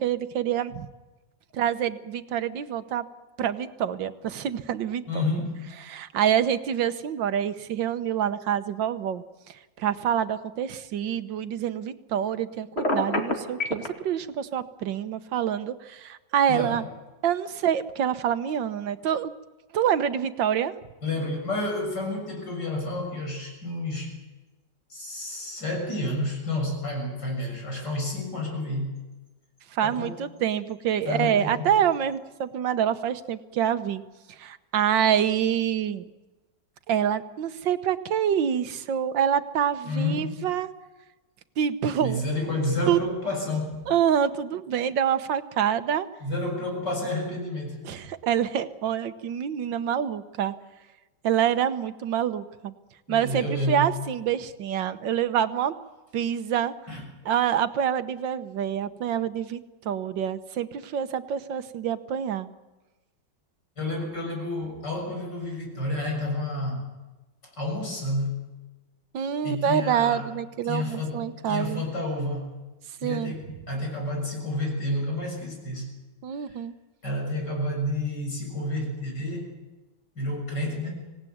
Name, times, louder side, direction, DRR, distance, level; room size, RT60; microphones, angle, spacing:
voice 1, 0.0-0.9 1.5-3.1 3.4-5.0 5.8-16.9 17.2-19.3 19.7-20.7 29.7-34.0 34.3-36.0 36.9-40.7 41.6-42.2 42.9-43.0 43.9-46.1 47.8-50.5 51.2-52.7 53.1-55.7 56.1-56.7 57.3-59.6 59.9-62.5 69.1-71.8 73.0-73.3 76.2-76.7, right 9 dB, 85° right, 11 dB, 1.7 m, -26 dB
voice 2, 5.1-5.6 16.5-16.8 21.0-24.1 24.9-28.9 29.8-30.2 31.1-31.7 39.8-40.3 42.0-43.8 46.2-47.8 53.1-53.9 56.9-57.0 63.8-66.9 67.6-68.4 69.4-70.3 70.7-72.5 73.0-75.9 76.5-76.6 77.0-79.5 80.2-80.9, left 1 dB, 70° left, 1 dB, 7.5 m, -30 dB
Telephone, 12.8-13.9, left 2 dB, 35° left, 2.8 m, -25 dB
26.0 x 18.0 x 9.3 m, 1.1 s
omnidirectional pair, 1.9 m